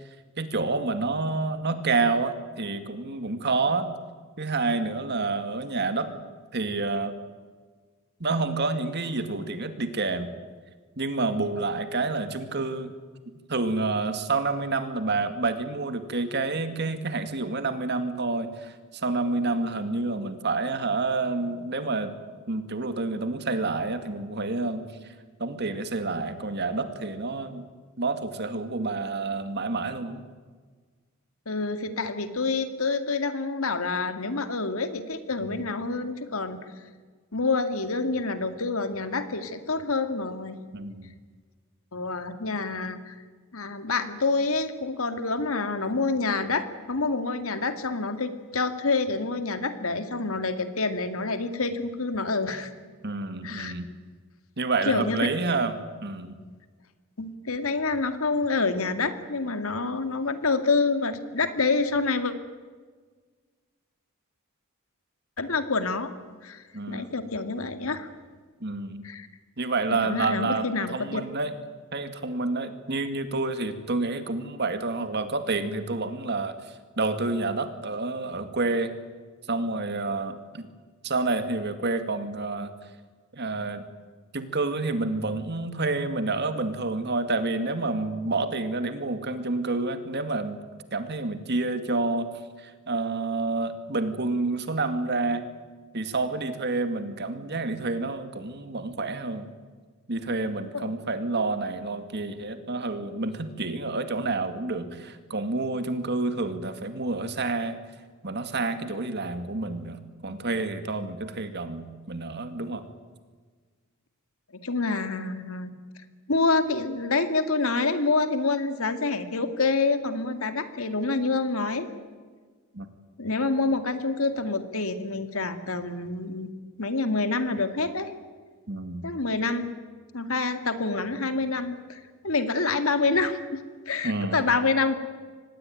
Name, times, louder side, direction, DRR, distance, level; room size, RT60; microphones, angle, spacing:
voice 1, 0.4-3.9 4.4-6.1 6.5-7.1 8.2-10.3 11.0-12.9 13.5-22.1 22.5-24.9 25.4-27.7 28.0-30.3 35.4-35.6 40.7-41.1 53.0-53.9 54.6-56.4 66.7-67.1 68.6-69.0 69.6-70.7 70.9-71.5 71.9-76.6 77.0-78.9 79.5-80.7 81.0-82.7 83.3-83.9 84.3-90.6 90.9-95.5 95.9-99.5 100.1-107.8 108.2-112.8 122.7-122.9 128.7-129.1 134.0-134.4, right 3 dB, 50° right, 10 dB, 2.2 m, -28 dB
voice 2, 31.5-36.6 37.3-40.6 41.9-43.1 43.5-52.7 53.4-53.7 54.9-55.3 57.2-62.3 65.4-66.1 66.4-68.1 69.0-69.3 69.9-71.2 100.7-100.9 114.6-115.7 116.3-121.9 123.2-126.5 126.8-128.1 129.0-129.6 130.1-133.6 133.9-135.0, left 3 dB, 75° left, 10 dB, 2.3 m, -27 dB
25.0 x 19.5 x 9.4 m, 1.5 s
head